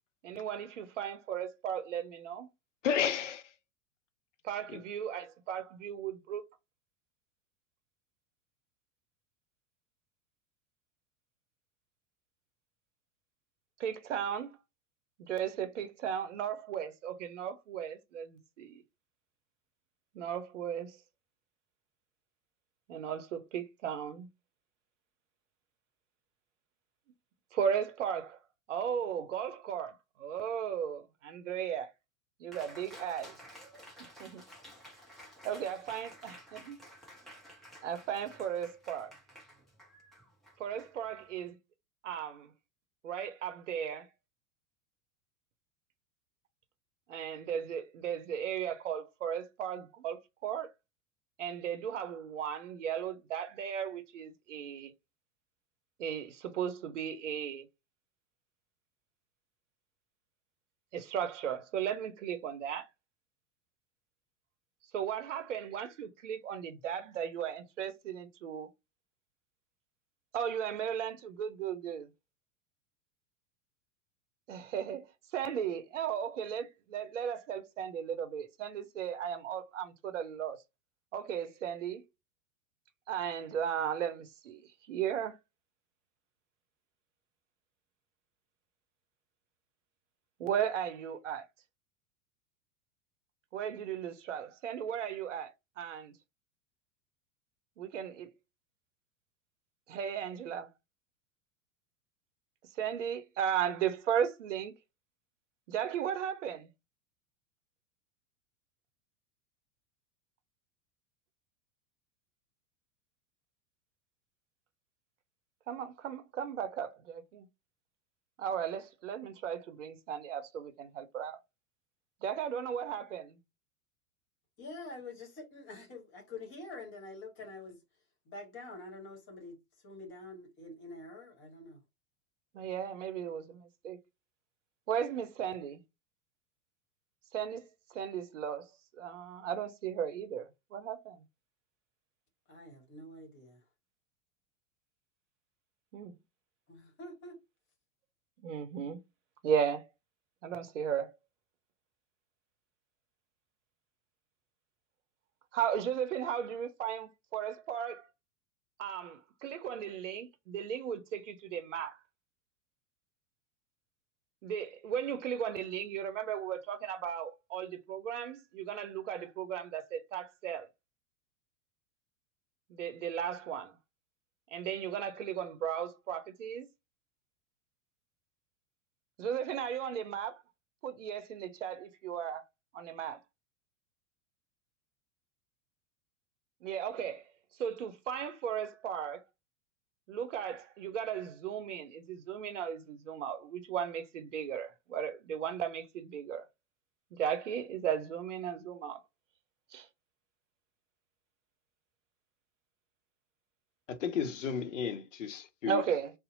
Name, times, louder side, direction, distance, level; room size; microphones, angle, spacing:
voice 1, 0.2-2.5 4.4-6.4 13.8-14.6 15.2-18.8 20.1-21.0 22.9-24.3 27.5-28.4 28.7-31.9 32.4-33.4 34.0-34.4 35.4-36.8 37.8-39.1 40.6-41.6 42.0-42.5 43.0-44.1 47.1-50.7 51.4-54.9 56.0-57.7 60.9-62.9 64.9-68.7 70.3-72.1 74.5-75.1 75.3-80.6 81.1-82.0 83.1-85.4 90.4-91.5 93.5-95.5 95.8-96.1 97.8-98.3 99.9-100.7 102.8-104.8 105.7-106.7 115.7-117.5 118.4-121.4 122.2-123.4 132.5-134.0 134.9-135.8 137.3-137.6 137.9-138.7 139.0-141.2 145.9-146.1 148.4-149.0 149.4-149.9 150.4-151.1 155.5-158.1 158.8-162.0 164.4-170.7 172.7-173.7 174.5-176.7 179.2-180.4 180.8-182.4 182.7-183.2 186.6-187.2 187.6-189.2 190.1-196.5 197.1-199.0 199.7-199.9 205.7-206.1, right 8 dB, 60° right, 0.7 m, -36 dB
voice 2, 2.8-3.4 4.7-4.8 203.9-205.8, left 7 dB, 60° left, 0.7 m, -32 dB
Cheering, 32.5-41.5, equal, ahead, 0.5 m, -54 dB
voice 3, 124.6-127.8 128.3-129.6 129.8-131.8 142.5-143.6 146.7-147.4, left 2 dB, 30° left, 1.1 m, -46 dB
2.7 x 2.1 x 3.8 m
figure-of-eight pair, 90°, 43 cm